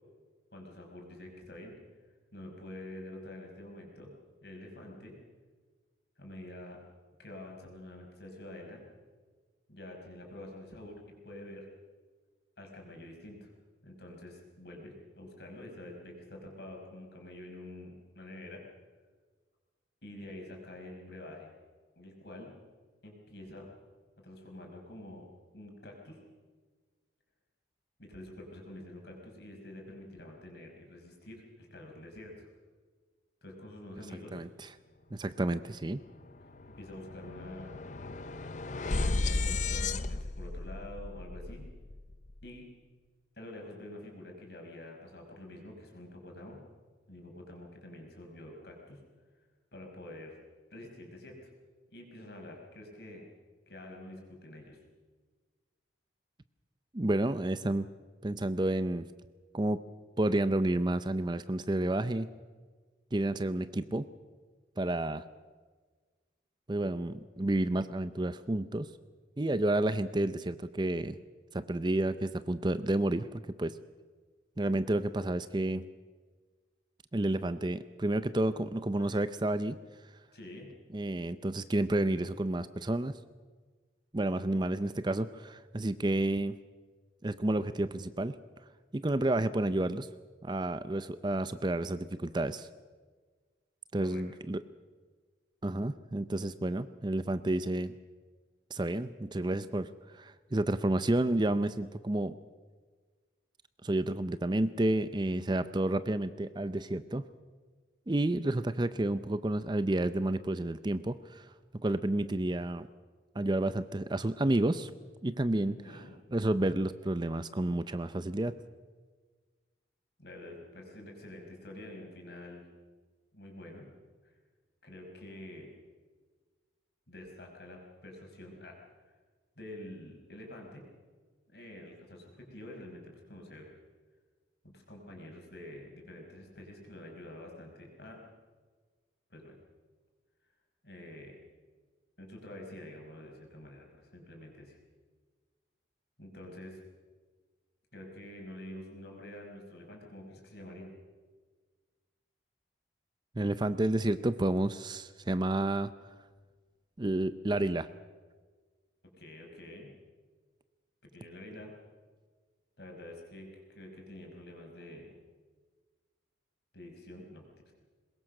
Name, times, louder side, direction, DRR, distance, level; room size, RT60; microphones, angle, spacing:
voice 1, 0.5-1.7 2.3-4.1 4.4-5.1 6.2-6.8 7.2-8.8 9.7-11.7 12.6-13.5 13.8-18.6 20.0-21.5 21.9-22.5 23.0-23.7 24.2-25.3 25.5-26.2 28.0-32.5 33.4-34.5 36.7-38.1 38.9-41.7 42.4-42.7 43.4-46.6 47.1-49.0 49.7-50.4 50.7-51.5 51.9-53.3 53.7-54.8 80.3-80.7 93.9-94.2 115.5-116.1 120.2-122.7 123.3-123.9 124.2-124.3 124.8-125.7 127.1-129.0 129.5-130.8 131.5-133.7 134.6-138.2 139.3-139.6 140.8-141.4 142.2-144.8 146.2-146.8 147.9-150.9 159.2-159.9 161.0-161.7 162.8-165.1 166.7-167.7, left 1 dB, 60° left, 1 dB, 5.2 m, -47 dB
voice 2, 35.1-36.0 56.9-57.9 58.2-59.1 59.5-59.8 60.2-62.3 63.1-64.1 64.8-65.2 66.7-68.9 69.4-71.2 71.5-73.8 74.6-75.8 77.1-79.8 80.9-83.2 84.1-86.6 87.2-88.4 88.9-90.1 90.4-92.7 93.9-94.6 95.6-98.0 98.7-102.3 103.8-107.2 108.1-111.5 111.8-112.9 113.3-114.9 115.2-116.0 116.3-118.5 153.4-155.9 157.0-157.9, right 1 dB, 25° right, 13 dB, 0.6 m, -30 dB
sound 1, 35.7-35.9 36.2-42.4, left 3 dB, 40° left, 0.7 m, -35 dB
22.0 x 21.0 x 6.5 m, 1.4 s
head